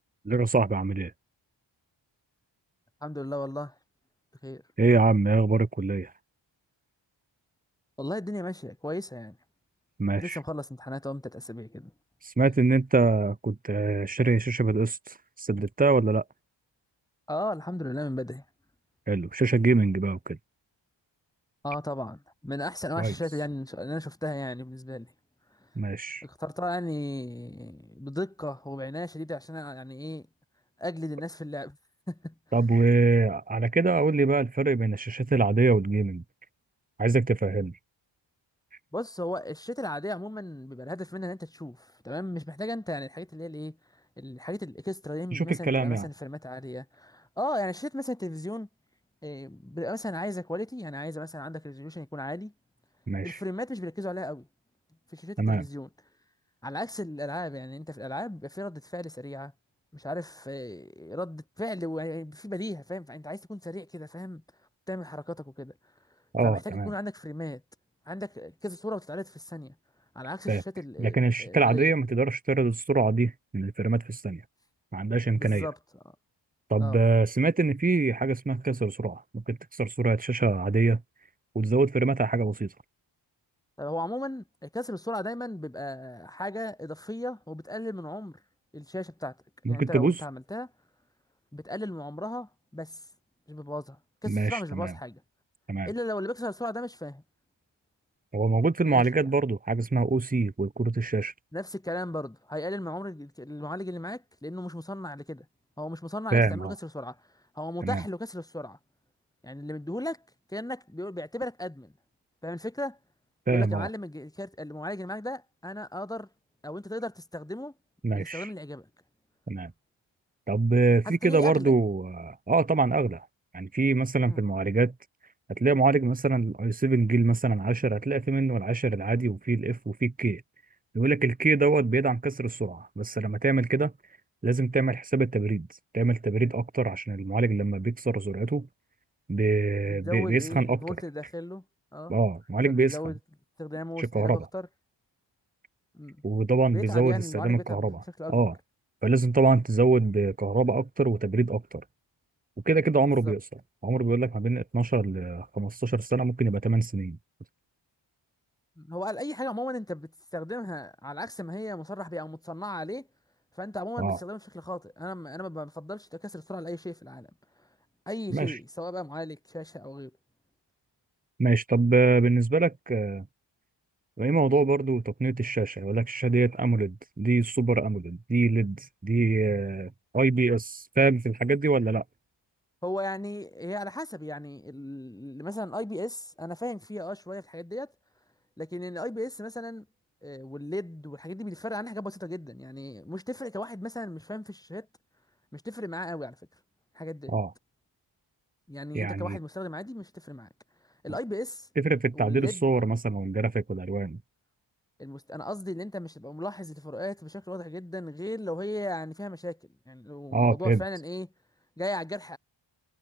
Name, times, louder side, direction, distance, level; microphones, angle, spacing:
voice 1, 0.2-1.1 4.8-6.1 10.0-10.4 12.2-16.2 19.1-20.4 23.0-23.1 25.7-26.2 32.5-36.2 37.0-37.7 45.3-46.1 53.1-53.4 55.4-55.7 66.3-66.9 70.5-70.6 71.0-74.4 74.9-75.7 76.7-81.0 81.5-82.7 89.6-90.2 94.3-94.9 95.7-95.9 98.3-101.3 106.3-106.7 107.8-108.0 113.5-113.9 118.0-118.5 119.5-119.7 120.5-123.3 123.5-124.9 125.5-130.4 130.9-133.9 134.4-135.7 135.9-138.7 139.3-141.0 142.1-143.1 144.0-144.4 146.2-148.0 148.3-148.5 149.0-151.8 152.7-153.4 153.8-157.2 164.0-164.2 168.3-168.6 171.4-173.3 174.2-182.0 197.3-197.5 198.9-199.4 201.8-204.2 210.3-210.8, right 3 dB, 20° right, 1.5 m, -25 dB
voice 2, 3.0-3.7 4.4-4.6 8.0-9.4 10.2-11.9 17.3-18.4 21.6-25.1 26.2-30.3 30.8-31.8 32.1-32.3 38.9-43.8 44.2-48.7 49.2-52.5 53.2-54.5 55.1-55.9 56.6-59.5 59.9-64.4 64.9-65.7 66.4-67.6 68.1-69.7 70.1-71.9 75.3-76.1 76.8-77.0 83.8-88.4 88.7-89.4 89.7-90.7 91.5-93.0 93.5-95.2 95.8-97.2 98.8-99.3 101.5-105.5 105.8-107.2 107.5-108.8 109.4-110.2 110.5-111.9 112.4-113.0 113.5-116.3 116.6-117.7 118.1-118.9 121.2-121.7 124.3-124.4 139.8-141.6 141.9-142.1 142.7-143.2 143.6-144.7 145.9-146.2 146.7-148.5 153.0-153.3 158.8-163.1 163.5-167.3 168.1-170.1 182.8-187.9 188.6-189.9 190.2-194.9 195.5-196.4 196.9-197.3 198.7-200.5 201.0-201.7 202.1-202.7 203.2-203.3 205.0-209.6 209.9-211.3 211.8-212.4, left 1 dB, 10° left, 2.9 m, -36 dB
wide cardioid pair, 145°, 47 cm